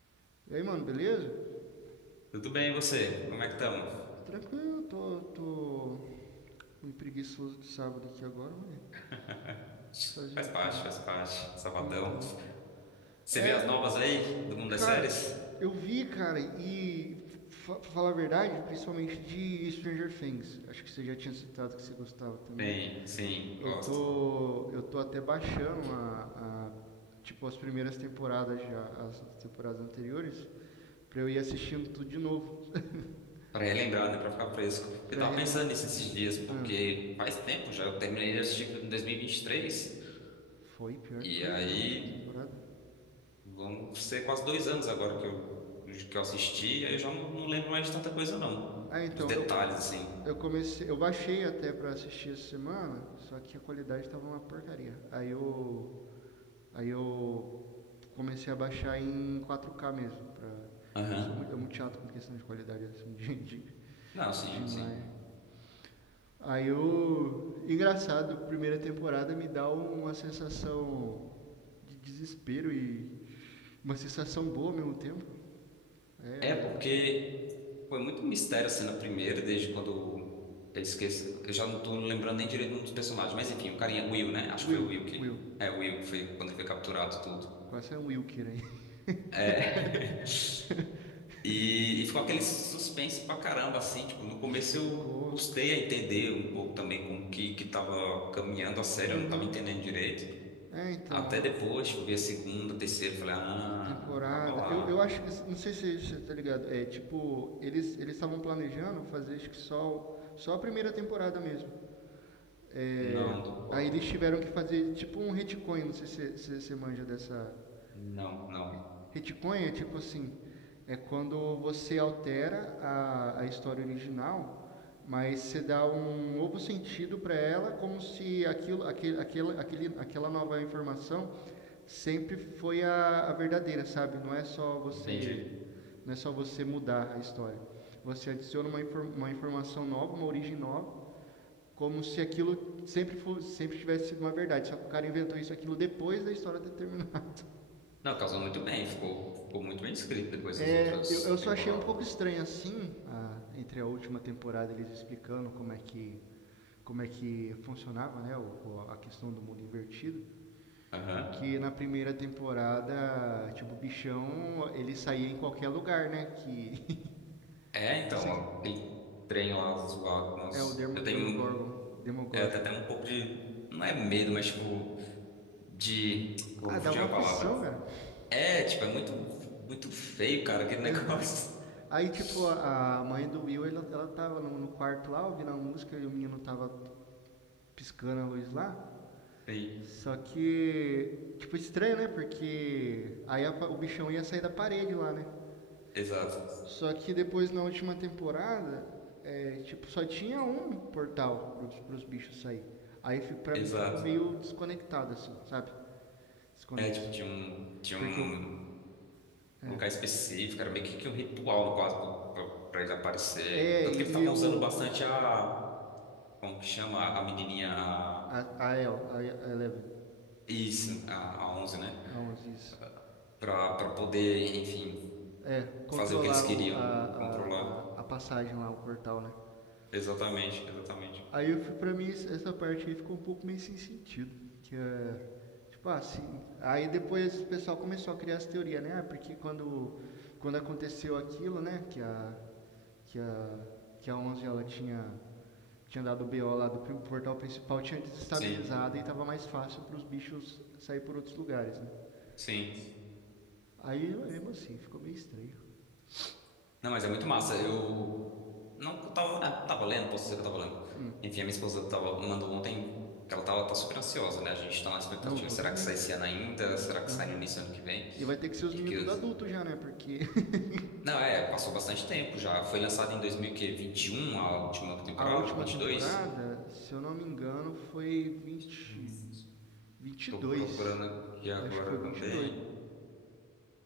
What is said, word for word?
E aí, mano, beleza? Tudo bem, e você? Como é que estamos? Tranquilo, tô, tô meio preguiçoso de sábado aqui agora, mas fazer Faz o quê? parte, faz parte. Sabadão. Então, Você vê as é, novas aí do mundo das cara, séries? eu vi, cara, e fa- pra falar a verdade, principalmente de Stranger Things. Acho que você já tinha citado que você gostava também. Sim, sim, Eu gosto. tô, eu tô até baixando a, a- tipo as primeiras temporadas já, as temporadas anteriores, pra eu ir assistindo tudo de novo, Pra relembrar, né? Pra ficar fresco. Eu pra tava pensando relembrar. nisso esses dias, Ah, porque faz tempo já. Eu terminei de assistir em dois mil e vinte e três. foi pior que E foi mesmo a última aí temporada. vão ser quase dois anos agora que eu, que eu assisti. Aí eu já não, não lembro mais de tanta coisa, não. Ah, Dos então, eu, detalhes, assim. eu comecei, eu baixei até pra assistir essa semana, só que a qualidade tava uma porcaria. Aí eu, aí eu comecei a baixar em quatro K mesmo, pra, eu sou Aham. muito, é muito chato com questão de qualidade assim, de, de, Não, de sim, sim. imagem. Aí o engraçado, a primeira temporada me dá uma sensação de desespero e uma sensação boa ao mesmo tempo. É É, porque foi muito mistério assim na primeira, desde quando eu esqueço, eu já não tô lembrando nem direito o nome dos personagens, mas enfim, o carinha Will, né? Acho que foi o Will, Will que. Will. É, o Will, que foi quando ele foi capturado tudo. Quase é um Wilker aí. É. E, e ficou aquele suspense pra caramba, assim, tipo, no começo eu Ficou. custei a entender um pouco também com o que, que tava caminhando a série, eu não tava Uhum. entendendo direito. É, então, Até depois, tipo, ver a segunda, a terceira, eu falei, ah, vai temporada. Eu, eu rolar. acho que, não sei se você tá ligado, é tipo, eles eles estavam planejando fazer acho que só, só a primeira temporada mesmo. É, Não, aí eles tiveram que fazer tipo um retcon, não sei se você se, manja dessa. não, não. Retcon é tipo assim, é quando você altera a, a história original, mas você dá um novo sentido para ela, como se aquilo, aquele, aquele, aquele, aquela nova informação sempre foi a, a verdadeira, sabe? Não é só você, Entendi. não é só você mudar a história. Você adiciona uma, infor- uma informação nova, uma origem nova, como se aquilo sempre fosse, sempre tivesse sido uma verdade. Só que o cara inventou isso aquilo depois da história ter terminado. Não, casou muito bem, ficou, ficou muito bem escrito depois das É, eu, outras eu só achei um pouco temporadas. estranho assim, a- entre a última temporada eles explicando como é que como é que funcionava, né, o- a questão do mundo invertido, Aham. que na primeira temporada, tipo, o bichão, ele saía em qualquer lugar, né, que É, então, isso ó, aqui aquele trem lá zoado, é o nossa. Demo, Eu tenho, Demogorgon, é, Demogorgon. até até um pouco de, não é medo, mas tipo, de, pô, Ah, dá fugiu uma a palavra. aflição, cara. É, tipo, é muito, muito feio, cara, aquele Aham. negócio. Aí, tipo, a a mãe do Will, ela, ela tava no, no quarto lá, ouvindo a música, e o menino tava piscando a luz lá. Feio. Só que, tipo, estranho, né? Porque aí a o bichão ia sair da parede lá, né? Exato. Só que depois na última temporada, é, tipo, só tinha um portal pros, pros bichos sair. Aí pra mim ficou Exato. meio desconectado, assim, sabe? É, tipo, Desconexo. tinha um, tinha Porque eu. um lugar específico, era meio que que um ritual quase pra, pra ele aparecer. É, Tanto que eles e estavam usando o. bastante a, como que chama, a menininha, a, A, a El, a, a Eleven, isso, a, a onze, né? a onze, isso. Pra, pra poder, enfim, É, fazer o que eles controlar o, a, queriam, controlar. a, a passagem lá, o portal, né? Exatamente, exatamente. Aí eu fui- pra mim essa parte aí ficou um pouco meio sem sentido. Que é. Tipo assim. Aí depois o pessoal começou a criar as teorias, né? Ah, porque quando, quando aconteceu aquilo, né? Que a. Que a. Que a onze ela tinha. Tinha dado o B O lá do portal principal, tinha Sim, desestabilizado e tava mais fácil pros bichos sair por outros lugares, né? sim. Aí mesmo assim, ficou meio estranho. Não, mas é muito massa. Eu não eu tava, ah, tava lendo, posso dizer que eu tava lendo. Hum. Enfim, a minha esposa tava, mandou ontem que ela tava, tá super ansiosa, né? A gente tá na Não, expectativa. todo Será que sai mundo. esse ano ainda? Será que sai no Aham. início do ano que vem? E vai ter que ser os E que, meninos tudo os- adultos já, né? Porque. não, é, passou bastante tempo já. Foi lançado em dois mil e vinte e um, a última A temporada, última vinte e dois. temporada, se eu não me engano, foi vinte, Tô vinte e dois. procurando aqui Acho que foi agora vinte e dois. também.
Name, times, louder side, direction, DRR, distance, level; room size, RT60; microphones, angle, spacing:
voice 1, 0.5-1.4 4.3-6.0 6.8-8.8 10.2-10.9 11.8-12.3 13.3-13.7 14.7-15.1 15.6-17.2 17.5-22.8 23.6-26.7 27.2-29.3 29.6-30.4 31.1-33.1 35.1-35.8 36.5-36.7 40.8-41.8 42.1-42.6 48.9-49.5 50.2-53.0 53.3-55.9 56.7-57.5 58.2-60.7 61.3-63.6 64.0-65.1 66.4-71.2 71.8-73.1 73.4-75.2 76.2-76.8 84.6-84.9 85.2-85.4 87.7-88.8 89.1-89.2 89.5-90.0 90.4-91.5 94.5-94.7 95.0-95.4 99.1-99.5 100.7-101.5 103.8-110.0 110.4-111.7 112.7-113.4 113.7-117.5 119.1-120.3 120.9-124.5 125.0-131.3 131.9-135.5 136.1-137.6 138.0-140.9 141.8-142.6 142.9-147.2 150.6-156.2 156.9-160.2 161.3-167.0 168.1-168.3 170.5-171.7 172.0-172.7 176.7-178.1 180.8-181.3 181.9-186.7 187.8-188.7 189.9-191.1 191.5-195.3 196.7-198.9 199.2-202.6 203.0-205.7 206.7-206.9 208.0-208.3 209.6-209.8 213.5-214.7 218.3-219.9 222.1-222.8 225.4-229.3 229.9-230.1 231.3-234.3 234.7-235.2 235.8-239.9 240.2-242.4 243.1-243.7 244.0-245.1 245.9-250.6 250.9-251.9 253.8-255.5 256.1-256.3 261.0-261.1 265.2-265.9 267.0-267.5 268.2-270.9 274.0-274.1 275.2-279.2 280.0-281.0 281.6-282.5, right 4 dB, 50° right, 12 dB, 0.5 m, -36 dB
voice 2, 2.3-3.9 8.9-9.6 9.9-12.5 13.3-15.3 22.6-23.9 33.5-34.8 35.2-40.3 41.2-42.0 43.4-45.5 45.8-48.6 49.2-50.1 60.9-61.3 64.1-64.9 76.4-77.2 77.9-80.2 80.7-85.0 85.6-87.5 89.3-90.6 91.4-100.1 101.1-104.1 104.4-104.9 113.0-113.8 117.9-118.7 134.9-135.4 148.0-149.3 149.5-151.9 160.9-161.3 167.7-168.8 169.3-170.8 171.0-171.4 172.3-173.3 173.7-175.1 175.7-176.2 176.6-177.4 178.3-181.5 182.2-182.5 189.5-189.7 195.9-196.4 203.5-203.9 206.8-208.4 209.7-211.9 212.3-213.7 214.0-215.5 216.4-218.2 220.5-222.3 222.8-222.9 223.4-224.9 226.0-226.8 227.2-227.7 229.9-231.2 248.3-248.6 252.4-252.9 256.8-258.1 258.8-260.9 261.2-262.8 263.3-268.3 268.9-269.1 271.0-276.2 278.8-279.4 280.3-281.1 281.4-282.5, left 2 dB, 45° left, 5 dB, 1.1 m, -34 dB
17.5 x 6.7 x 3.9 m, 2.5 s
head